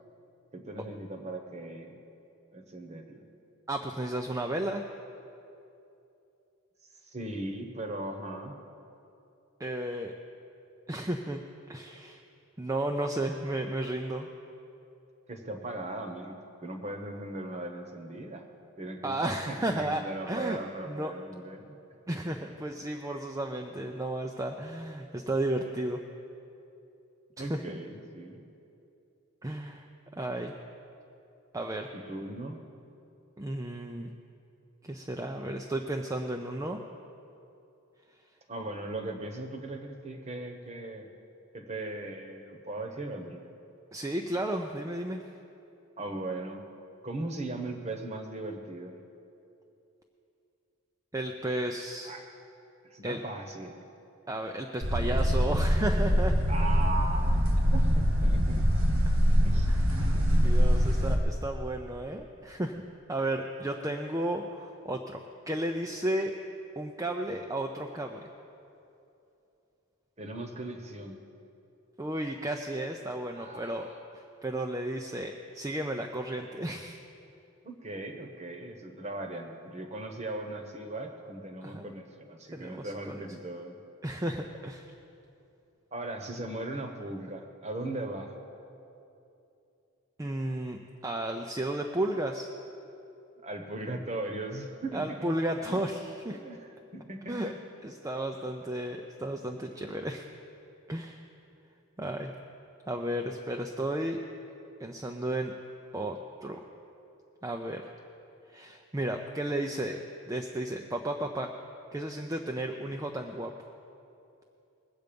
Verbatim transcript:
¿Qué tú necesitas para que encenderlo? Ah, pues necesitas una vela. Sí, pero ajá. Eh, No, no sé, me, me rindo. Que esté apagada, men. Tú no puedes encender una vela encendida. Tiene que estar Ah, apagada para poder no, encender. pues sí, forzosamente, no, está, está divertido. Ok, sí. Ay, a ver, Tu turno. mm, ¿qué será? A ver, estoy pensando en uno. Ah, bueno, lo que piensas, ¿tú crees que, sí- que, que, que te puedo decir otro? Sí, claro, dime, dime. Ah, bueno. ¿Cómo se llama el pez más divertido? El pez, Está el, fácil. a ver, el pez payaso. ¡Ah! Dios, está, está bueno, ¿eh? A ver, yo tengo otro. ¿Qué le dice un cable a otro cable? Tenemos conexión. Uy, casi ¿eh? Está bueno, pero, pero le dice, sígueme la corriente. Ok, ok, es otra variante. Pero yo conocía una así igual con tenemos Ajá, conexión, así que no te tenemos conexión. facilito eso. Ahora, si se muere una pulga, ¿a dónde va? Mm, al cielo de pulgas, Al purgatorio. al purgatorio. Está bastante, está bastante chévere. Ay, a ver, espera, estoy pensando en otro. A ver, mira, ¿qué le dice? De este dice, papá, papá, ¿qué se siente tener un hijo tan guapo?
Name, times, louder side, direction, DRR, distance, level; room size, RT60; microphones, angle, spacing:
voice 1, 0.5-2.0 2.5-3.2 7.1-8.6 15.3-18.5 18.8-21.8 22.1-22.2 27.4-28.4 31.9-32.6 38.5-41.1 41.5-43.4 46.0-46.6 47.0-49.0 52.0-52.2 52.9-53.7 56.5-58.7 59.4-59.7 60.4-60.5 60.8-60.9 70.2-71.2 73.3-74.0 77.6-83.8 85.9-88.3 93.4-95.4 96.3-97.6, right 2 dB, 30° right, 5 dB, 1.1 m, -38 dB
voice 2, 3.7-4.8 9.6-10.1 10.9-11.4 11.7-12.2 12.6-14.3 19.0-20.0 20.3-20.6 20.8-21.1 22.1-26.0 27.4-27.6 29.4-29.9 30.1-30.5 31.5-31.9 33.4-34.1 34.8-36.8 43.9-45.2 51.1-52.1 53.0-53.2 54.3-56.4 59.7-62.8 63.1-66.3 66.8-68.2 72.0-73.9 74.1-77.0 81.6-81.9 82.5-83.2 84.0-84.9 90.2-92.5 94.9-96.4 97.3-97.5 97.8-100.2 100.9-101.2 102.0-102.3 102.9-104.2 104.8-105.5 105.9-106.6 107.4-107.8 108.5-111.5 111.9-113.5, right 1 dB, 15° right, 3 dB, 0.4 m, -33 dB
sound 1, 54.8-61.2, equal, 70° right, 1.8 m, -24 dB
21.0 x 8.0 x 5.2 m, 2.8 s
head